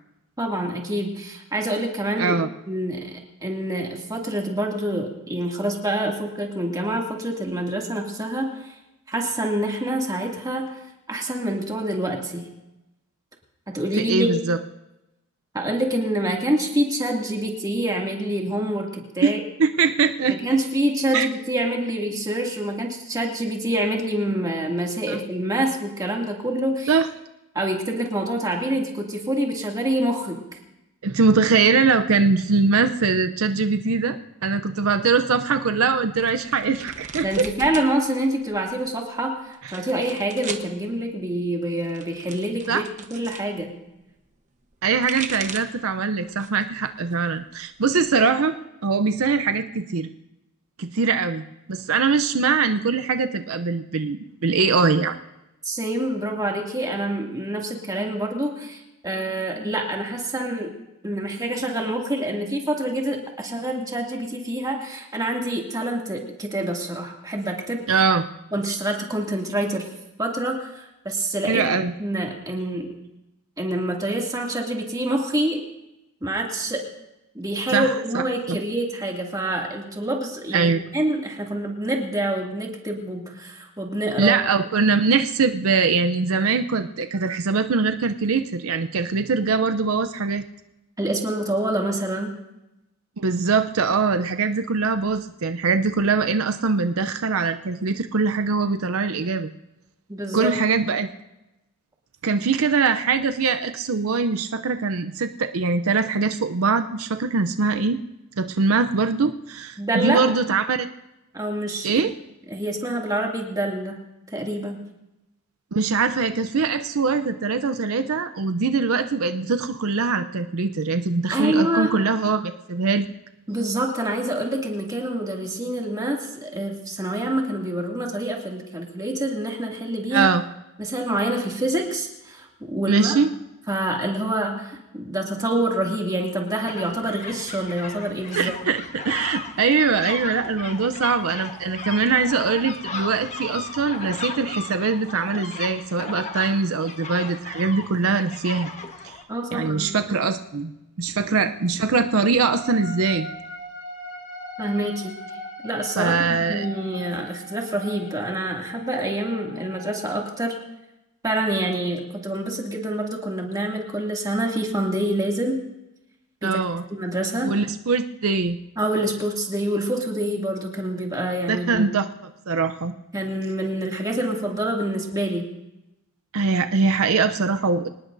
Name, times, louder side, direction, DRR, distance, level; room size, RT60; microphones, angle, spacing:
voice 1, 0.4-2.4 2.7-3.1 3.4-8.7 9.1-10.8 11.1-12.5 13.7-14.3 15.5-19.4 20.3-26.9 27.5-30.4 37.2-42.8 43.1-43.7 55.6-60.7 61.0-67.9 68.5-69.9 70.2-71.7 72.0-72.9 73.6-75.6 76.2-76.9 77.3-84.4 91.0-92.4 100.1-100.5 109.8-110.3 111.3-112.0 112.5-114.0 114.3-114.9 121.3-121.9 123.5-130.3 130.8-133.2 133.7-138.6 149.3-150.0 154.6-155.1 155.6-160.6 161.2-165.6 166.4-166.6 166.9-167.5 168.8-171.9 173.1-175.5, right 1 dB, 15° right, -1 dB, 2.4 m, -26 dB
voice 2, 2.2-2.5 13.9-14.6 19.2-19.3 19.6-20.6 21.1-21.3 25.1-25.2 26.9-27.1 31.0-37.5 39.7-39.8 42.7-42.8 44.8-48.5 48.8-50.1 50.8-51.4 51.7-55.2 67.9-68.2 71.5-71.9 77.7-78.6 80.5-80.8 84.2-90.4 93.2-99.5 100.3-101.1 102.2-108.0 108.4-110.9 111.8-112.1 115.7-123.1 130.1-130.4 132.9-133.3 138.3-148.7 149.0-149.1 149.5-150.7 151.0-153.3 156.0-156.6 166.4-166.8 167.4-168.6 171.5-172.1 172.5-172.9 176.3-177.9, right 4 dB, 75° right, 9 dB, 0.6 m, -22 dB
sound 1, 36.1-37.9 38.2-38.9 39.5-40.7 41.7-43.5 44.7-45.8 46.3-46.7 47.1-48.1, right 6 dB, 35° right, 1.0 m, -37 dB
sound 2, 136.7-149.2, left 4 dB, 30° left, 1.3 m, -35 dB
Horror atmo, 152.5-160.2, left 1 dB, 65° left, 6.4 m, -39 dB
25.0 x 19.0 x 2.6 m, 0.94 s
head